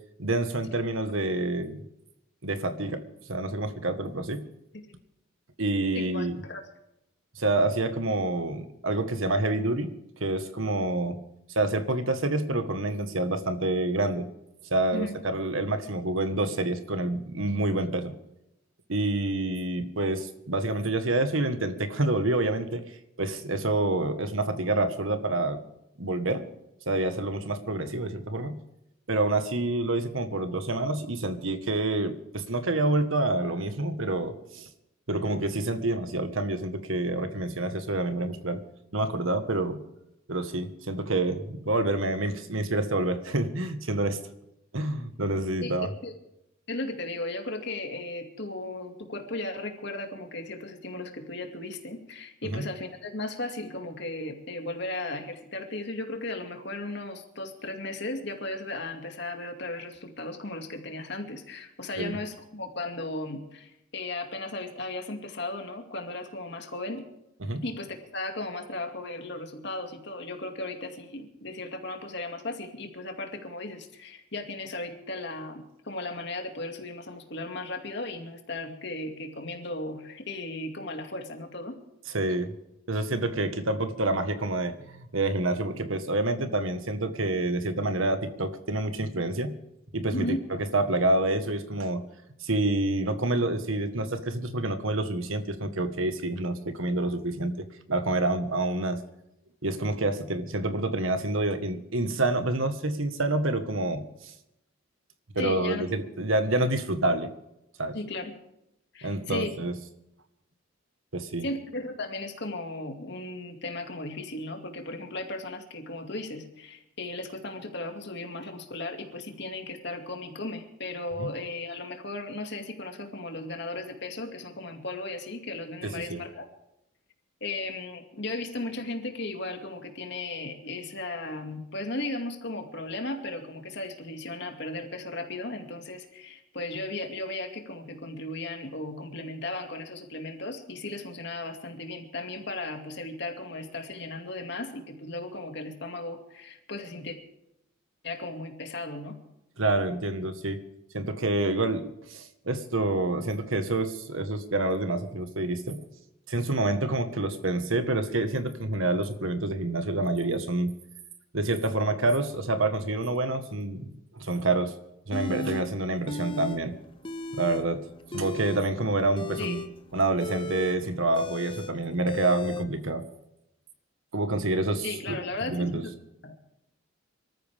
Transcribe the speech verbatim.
denso en términos de, de fatiga, o sea, no sé cómo explicártelo, pero así. Tipo de Y, cross. o sea, hacía como algo que se llama heavy duty, que es como, o sea, hacer poquitas series, pero con una intensidad bastante grande. O sea, Ujú. sacar el, el máximo jugo en dos series con el, un muy buen peso. Y pues básicamente yo hacía eso y lo intenté cuando volví, obviamente, pues eso es una fatiga re absurda para volver, o sea, debía hacerlo mucho más progresivo de cierta forma, pero aún así lo hice como por dos semanas y sentí que, pues no que había vuelto a lo mismo, pero, pero como que sí sentí demasiado el cambio, siento que ahora que mencionas eso de la memoria muscular, no me acordaba, pero, pero sí, siento que voy a volver, me, me, me inspiraste a volver, siendo esto, lo Sí, necesitaba. es lo que te digo, yo creo que eh, tu, tu cuerpo ya recuerda como que ciertos estímulos que tú ya tuviste y pues al Ujú. final es más fácil como que eh, volver a ejercitarte y eso yo creo que a lo mejor en unos dos, tres meses ya podrías ve- a empezar a ver otra vez resultados como los que tenías antes. O sea, ya no es Sí. como cuando eh, apenas habis- habías empezado, ¿no? Cuando eras como más joven. Y Ujú. pues te costaba como más trabajo ver los resultados y todo. Yo creo que ahorita sí, de cierta forma, pues sería más fácil. Y pues aparte, como dices, ya tienes ahorita la, como la manera de poder subir masa muscular más rápido y no estar que, que comiendo eh, como a la fuerza, ¿no? Todo. Sí, eso siento que quita un poquito la magia como de, del gimnasio, porque pues obviamente también siento que de cierta manera TikTok tiene mucha influencia y pues mi TikTok Ujú. estaba plagado de eso y es como, si no comes, lo- si no estás creciendo es porque no comes lo suficiente y es como que, ok, sí, no estoy comiendo lo suficiente, voy a comer aún, aún más. Y es como que hasta que cierto punto termina siendo in- insano, pues no sé si insano, pero como, Sí, pero ya no. de cier- ya, ya no es disfrutable, Sí, ¿sabes? claro. Sí, Entonces, pues siento sí. que eso también es como un tema como difícil, ¿no? Porque, por ejemplo, hay personas que, como tú dices, eh, les cuesta mucho trabajo subir masa muscular y pues sí tienen que estar come y come, pero Ujú. eh, a lo mejor, no sé si conozcas como los ganadores de peso, que son como en polvo y así, que los Sí, venden sí, varias sí. marcas. Eh, yo he visto mucha gente que igual como que tiene esa, pues no digamos como problema, pero como que esa disposición a perder peso rápido. Entonces, pues yo veía, yo veía que como que contribuían o complementaban con esos suplementos y sí les funcionaba bastante bien. También para pues evitar como estarse llenando de más y que pues luego como que el estómago pues se sintiera como muy pesado, ¿no? Claro, entiendo, sí. Siento que igual esto, siento que esos, esos ganadores de masa que usted dijiste, sí en su momento como que los pensé, pero es que siento que en general los suplementos de gimnasio la mayoría son de cierta forma caros, o sea, para conseguir uno bueno son, son caros. Es una inver- termina siendo una inversión también, la verdad. Supongo que también como era un, pues, un, Sí, un adolescente sin trabajo y eso también me quedaba muy complicado. ¿Cómo conseguir sí, esos claro, la verdad sí. suplementos?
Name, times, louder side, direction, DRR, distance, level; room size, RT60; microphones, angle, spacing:
voice 1, 0.2-1.9 2.4-3.0 3.3-4.5 5.6-6.4 7.4-9.9 10.2-11.2 11.5-14.3 14.7-18.2 18.9-22.8 23.2-25.6 26.0-26.4 26.9-28.6 29.1-34.7 35.1-38.6 38.9-39.8 40.3-44.2 44.7-45.9 52.4-52.7 62.0-62.1 67.4-67.6 82.1-82.5 82.9-89.6 89.9-90.4 90.7-92.0 92.4-99.0 99.6-104.3 105.3-107.3 107.8-108.0 109.0-109.8 111.1-111.5 121.2-121.3 125.8-126.2 149.6-150.6 150.9-155.8 156.3-160.8 161.3-163.9 164.1-164.7 165.1-166.8 167.3-167.8 168.1-169.6 169.9-173.0 174.1-175.2 175.5-175.8, right 2 dB, 80° right, 9 dB, 1.6 m, -27 dB
voice 2, 5.9-6.6 14.9-15.1 45.6-45.7 46.0-46.1 46.7-67.0 67.6-81.8 90.1-90.4 105.4-105.9 107.9-108.3 108.9-109.5 111.4-126.5 127.4-147.2 148.0-149.2 169.4-169.6 174.8-175.9 176.2-176.3, left 2 dB, 55° left, 4 dB, 2.4 m, -36 dB
sound 1, 165.1-165.6 166.0-166.6 166.9-167.6 168.0-172.6, left 2 dB, 25° left, 0.8 m, -36 dB
24.5 x 13.5 x 3.6 m, 0.85 s
head